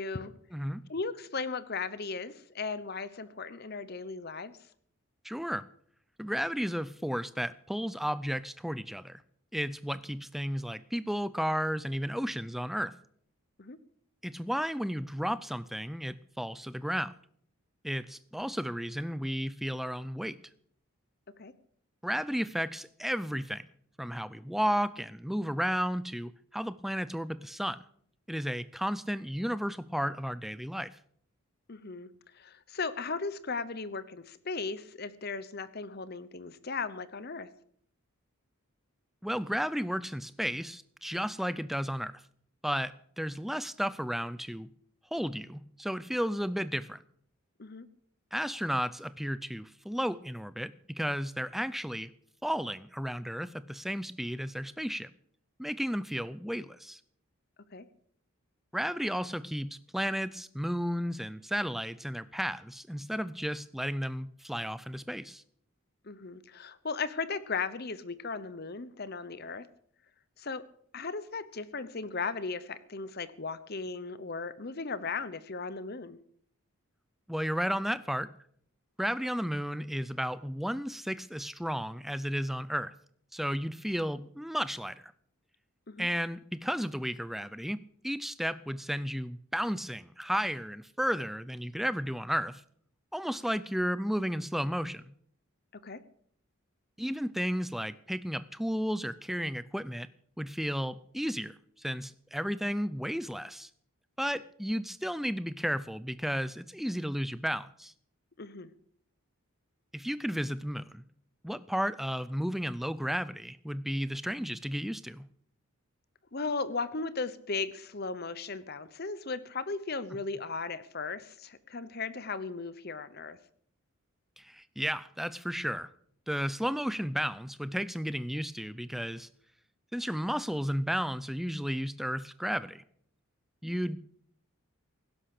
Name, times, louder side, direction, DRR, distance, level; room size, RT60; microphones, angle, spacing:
voice 1, 0.0-0.3 0.9-4.5 13.6-13.8 21.4-21.5 31.7-32.1 32.3-37.5 47.6-47.9 57.7-57.8 66.0-69.7 70.4-70.6 70.9-76.2 85.9-86.1 95.7-96.0 108.4-108.7 116.3-123.4, left 4 dB, 45° left, 15 dB, 0.9 m, -36 dB
voice 2, 5.2-5.6 6.2-9.2 9.5-12.9 14.2-17.1 17.8-20.4 22.0-23.7 24.0-27.8 28.3-31.0 39.2-42.2 42.6-44.7 45.1-47.0 48.3-52.1 52.4-55.1 55.6-57.0 58.7-65.4 77.3-78.3 79.0-82.9 83.3-85.1 86.0-87.8 88.0-92.6 93.1-95.1 97.0-100.1 100.4-103.7 104.2-107.9 109.9-111.0 111.4-115.2 124.4-125.9 126.3-129.3 129.9-132.8 133.6-134.2, equal, ahead, 15 dB, 0.5 m, -33 dB
16.5 x 12.0 x 6.7 m, 0.63 s
head